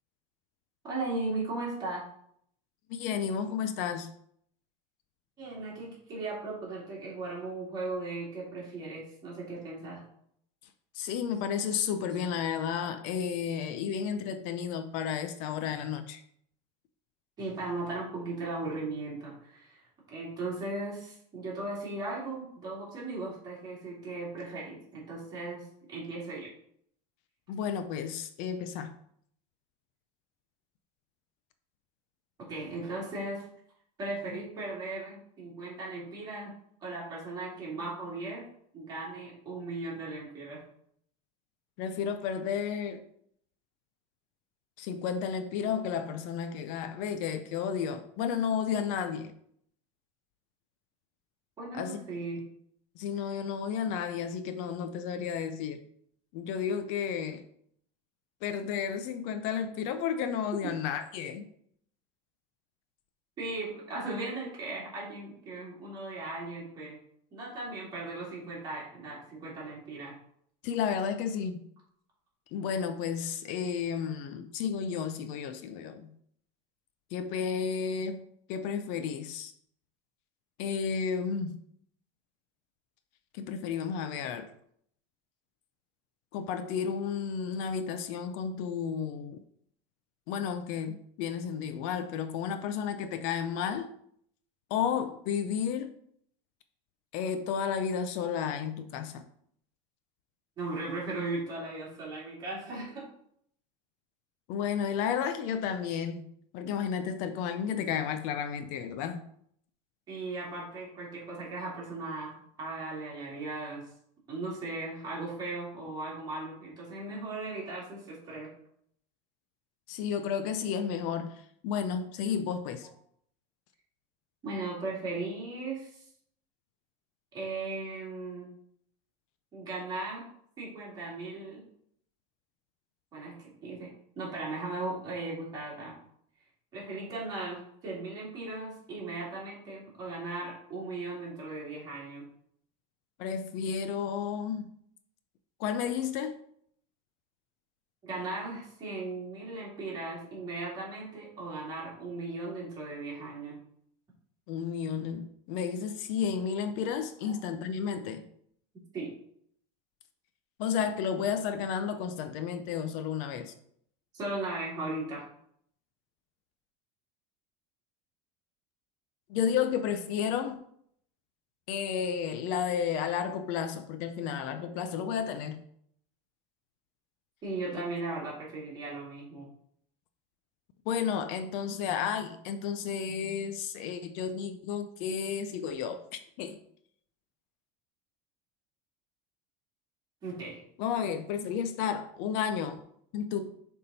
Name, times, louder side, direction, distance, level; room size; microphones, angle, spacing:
voice 1, 0.8-2.1 5.4-10.0 17.4-19.8 20.1-26.5 32.5-33.5 34.0-36.5 36.8-38.5 38.7-40.6 51.6-52.4 63.4-67.0 67.3-70.2 100.6-103.1 110.1-113.9 114.3-118.5 124.4-126.0 127.3-128.5 129.5-130.3 130.6-131.6 133.1-136.0 136.7-142.3 148.0-153.6 157.2-157.4 158.9-159.1 164.1-165.3 177.4-179.5 190.2-190.6, right 2 dB, 25° right, 2.5 m, -37 dB
voice 2, 2.9-4.1 10.9-16.2 27.5-28.9 41.8-43.0 44.8-49.3 51.7-52.0 53.0-55.8 56.3-57.4 58.4-61.5 70.6-71.6 72.5-76.1 77.1-79.5 80.6-81.6 83.3-84.5 86.3-89.4 90.3-93.9 94.7-95.9 97.1-99.2 104.5-106.2 106.5-109.2 119.9-122.9 143.2-144.7 145.6-146.3 154.5-158.2 160.6-163.5 169.3-170.6 171.7-175.6 180.9-186.6 190.8-192.8 193.1-193.5, left 7 dB, 60° left, 0.5 m, -32 dB
6.7 x 3.7 x 4.1 m
cardioid pair, 165°, 15 cm